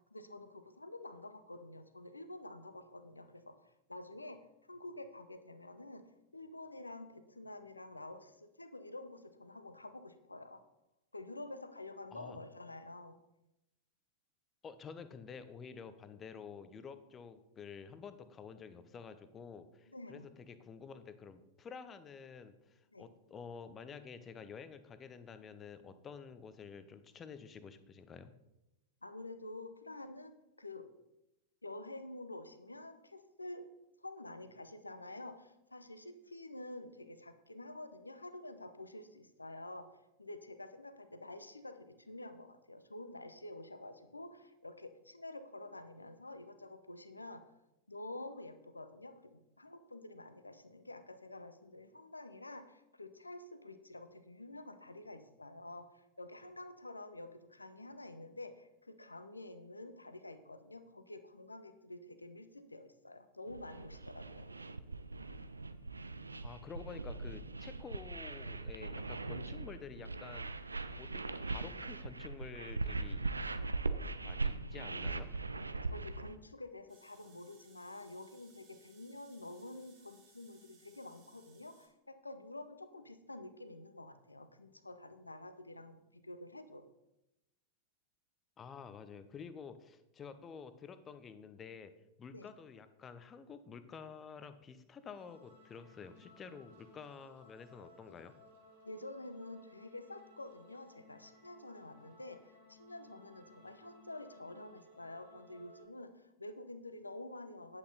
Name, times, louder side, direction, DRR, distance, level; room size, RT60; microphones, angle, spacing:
voice 1, 0.0-4.4 4.7-6.1 6.3-10.6 11.1-13.2 19.9-20.3 22.9-23.1 29.0-30.9 31.6-33.7 34.0-47.4 47.9-64.5 75.7-86.8 92.3-92.5 98.8-107.8, left 2 dB, 80° left, 11 dB, 0.8 m, -49 dB
voice 2, 14.6-28.3 66.4-70.5 70.9-73.3 74.2-75.3 88.6-91.9 92.2-98.3, left 6 dB, 25° left, 11 dB, 0.8 m, -50 dB
sound 1, 63.5-76.3, right 3 dB, 80° right, 0.4 m, -40 dB
sound 2, 76.9-81.9, right 5 dB, 40° right, 4.1 m, -66 dB
sound 3, 95.1-105.9, left 1 dB, 60° right, 3.4 m, -61 dB
9.9 x 8.5 x 4.1 m, 0.91 s
figure-of-eight pair, 90°, 0 cm